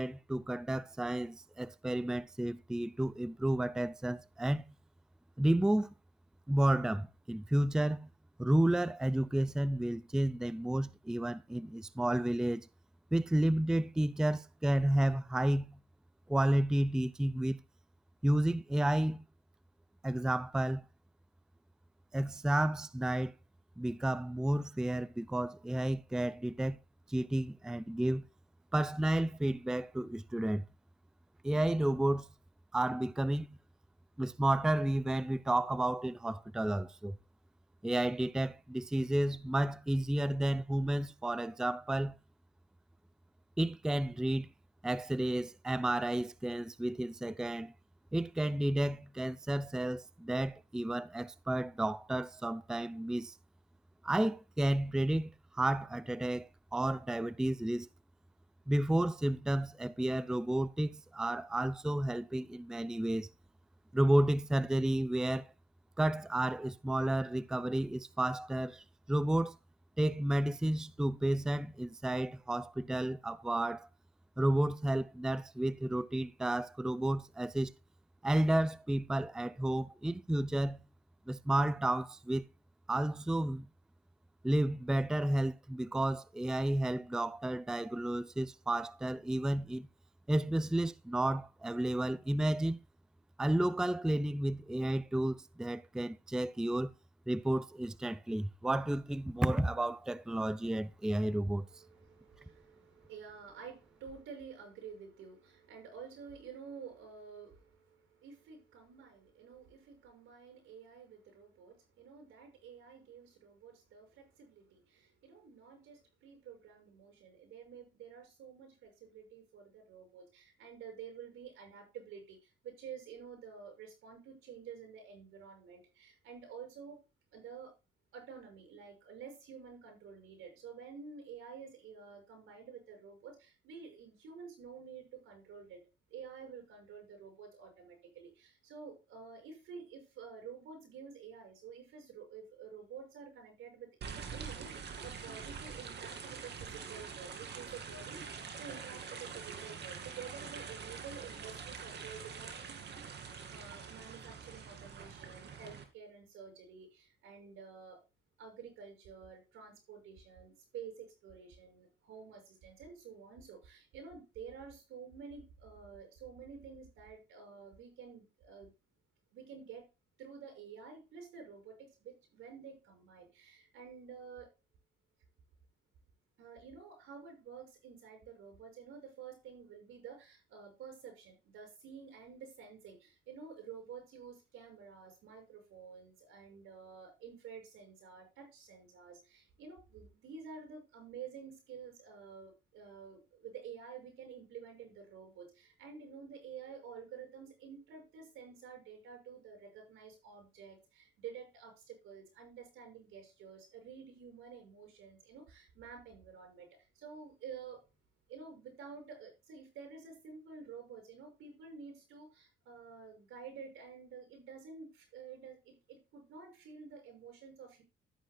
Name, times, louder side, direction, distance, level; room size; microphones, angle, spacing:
voice 1, 0.0-4.6 5.4-5.9 6.5-8.1 8.4-12.7 13.1-15.8 16.3-17.6 18.2-19.2 20.0-20.8 22.1-23.3 23.8-26.8 27.1-28.2 28.7-30.6 31.4-32.3 32.7-33.5 34.2-37.2 37.8-42.2 43.6-44.5 44.8-47.7 48.1-53.3 54.0-57.9 58.7-63.3 63.9-65.5 66.0-69.6 70.0-73.9 74.4-77.7 78.2-80.8 81.3-82.5 82.9-83.7 84.4-89.9 90.3-92.8 93.4-96.9 97.3-101.7, right 1 dB, 5° right, 0.4 m, -31 dB
voice 2, 101.7-127.0 127.3-127.7 128.1-135.8 136.1-152.5 153.5-158.0 158.4-168.7 169.3-169.9 170.2-174.5 176.4-207.8 208.3-217.8, right 6 dB, 85° right, 6.2 m, -50 dB
sound 1, 144.0-155.8, right 6 dB, 60° right, 2.3 m, -45 dB
13.0 x 9.4 x 2.2 m
cardioid pair, 90°, 20 cm